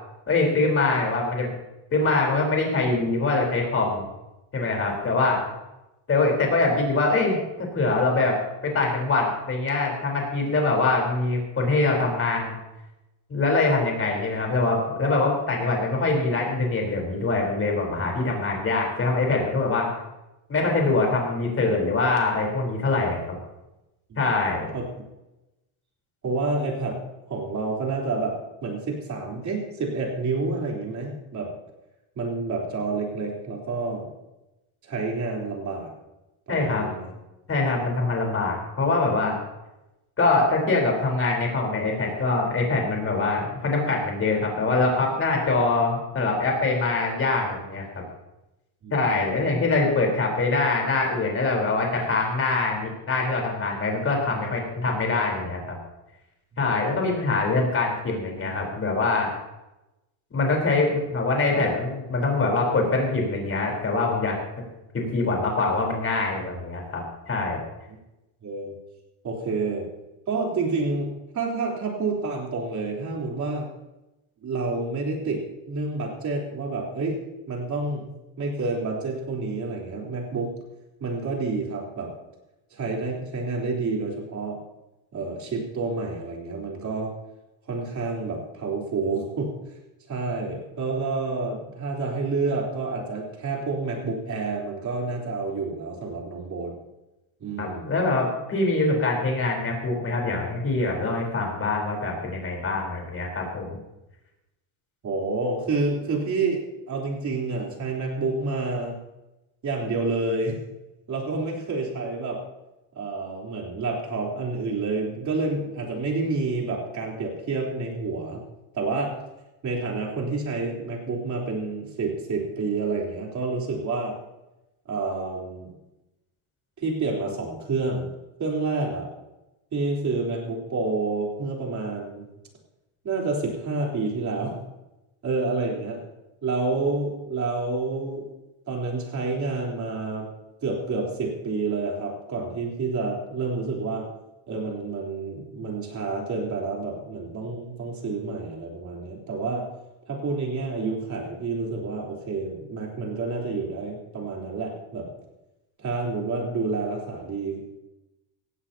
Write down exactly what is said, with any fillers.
เอ้ยซื้อมาแต่ว่ามันจะซื้อมามันก็ไม่ได้ใช้ดีเพราะว่าเราใช้คอมใช่ไหมครับแต่ว่าแต่ว่าแต่ก็อยากคิดอยู่ว่าเอ้ยถ้าเผื่อเราแบบไปต่างจังหวัดอะไรเงี้ยทั้งอาทิตย์แล้วแบบว่ามีคนให้เราทำงานแล้วเราจะทำยังไงใช่ไหมครับแล้วว่าแล้วแบบว่าต่างจังหวัดมันไม่ค่อยมีร้านอินเทอร์เน็ตแบบนี้ด้วยมันเลยแบบหาที่ทำงานยากจะทำไอแพดก็แบบว่าไม่ค่อยสะดวกทำรีเสิร์ชหรือว่าอะไรพวกนี้เท่าไหร่ครับใช่ครับเพราะว่า iPad ของเราก็น่าจะแบบเหมือนสิบสามเอ๊ะสิบเอ็ดนิ้วอะไรอย่างงี้ไหมแบบมันแบบจอเล็กๆแล้วก็ใช้งานลำบากประมาใช่ครับณนั้นนะใช่ครับมันทำงานลำบากเพราะว่าแบบว่าก็ถ้าเทียบกับทำงานในคอมใน iPad ก็ iPad มันแบบว่าข้อจำกัดมันเยอะครับแต่ว่าเราพับหน้าจอสลับแอปไปมายากแบบเนี้ยครับใช่แล้วอย่างที่เราเปิดฉากไปหน้าหน้าอื่นแล้วเราแบบว่าจะค้างหน้านี้หน้าที่เราทำงานไปมันก็ทำไม่ค่อยทำไม่ได้อย่างเงี้ยครับใช่แล้วก็มีปัญหาเรื่องการพิมพ์อย่างเงี้ยครับแบบว่ามันต้องใช้แบบว่าในแผ่นมันต้องแบบว่ากดเป็นพิมพ์อะไรเงี้ยแต่ว่าผมอยากพิมพ์คีย์บอร์ดมากกว่าว่ามันง่ายแบบเนี้ยครับใช่เออโอเคก็จริงๆถ้าถ้าถ้าพูดตามตรงเลยถ้าสมมติว่าเราไม่ได้ติดเรื่องบัดเจ็ตว่าแบบเอ้ยมันต้องไม่เกินบัดเจ็ตเท่านี้อะไรเงี้ย MacBook มันก็ดีครับแบบใช้ได้ใช้งานได้ดีโดยเฉพาะเอ่อชิปตัวใหม่อะไรเงี้ยมันก็ค่อนข้างแบบ powerful ใช่แล้วก็ถ้าจะให้เลือกก็อาจจะแค่พวก MacBook Air มันก็น่าจะเอาอยู่แล้วสำหรับน้องโบ๊ทอืม ครับแล้วแบบพี่มีประสบการณ์ใช้งาน MacBook ไหมครับอยากให้พี่แบบเล่าให้ฟังบ้างว่าแบบเป็นยังไงบ้างอะไรแบบเนี้ยครับผมโอ้คือคือพี่เอาจริงๆอ่ะใช้ MacBook มาอย่างเดียวเลยแล้วก็ไม่เคยใช้แบบเอ่อเหมือนแล็ปท็อปอันอื่นเลยก็เลยอาจจะไม่ได้มีแบบการเปรียบเทียบในหัวแต่ว่าในฐานะคนที่ใช้ MacBook มาเป็นสิบสิบปีอะไรเงี้ยก็รู้สึกว่าเอ่อพี่เปลี่ยนมาสองเครื่องเครื่องแรกอ่ะพี่ซื้อ MacBook Pro เมื่อประมาณน่าจะสิบห้าปีที่แล้ว เอออะไรอย่างเงี้ยแล้วแล้วตอนนั้นใช้งานมาเกือบเกือบสิบปีเลยอะครับก่อนที่พี่จะเริ่มรู้สึกว่าเออมันมันมันช้าเกินไปแล้วแบบเหมือนต้องต้องซื้อใหม่อะไรประมาณเนี้ยแต่ว่าถ้าพูดในแง่อายุขัยพี่รู้สึกว่าโอเค Mac มันก็น่าจะอยู่ได้ประมาณนั้นแหละแบบถ้าสมมติว่าดูแลรักษาดี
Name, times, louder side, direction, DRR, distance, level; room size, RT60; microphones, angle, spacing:
voice 1, 0.3-1.5 1.9-4.0 4.5-5.4 6.1-12.5 13.3-19.9 20.5-23.4 24.2-24.7 36.5-36.9 37.5-39.4 40.2-48.0 48.9-55.6 56.6-59.3 60.3-64.4 64.9-67.6 90.4-90.5 97.6-103.8, left 3 dB, 30° left, 0 dB, 4.3 m, -24 dB
voice 2, 26.2-27.0 27.3-31.5 32.2-34.1 34.8-35.9 36.5-37.1 48.8-49.2 67.9-68.0 68.4-68.7 69.2-69.8 70.3-73.7 74.4-77.2 77.5-80.5 81.0-82.1 82.7-84.6 85.1-87.1 87.7-89.5 90.1-96.7 97.4-97.9 105.0-106.6 106.9-109.0 109.6-110.6 111.1-112.4 113.0-118.4 118.7-119.2 119.6-124.2 124.9-125.7 126.8-128.1 128.4-129.1 129.7-132.2 133.0-134.6 135.2-136.0 136.4-138.2 138.7-140.3 140.6-144.1 144.5-149.7 150.1-155.1 155.8-157.8, right 3 dB, 35° right, -1 dB, 4.0 m, -29 dB
17.5 x 15.5 x 2.9 m, 0.96 s
cardioid pair, 155°, 46 cm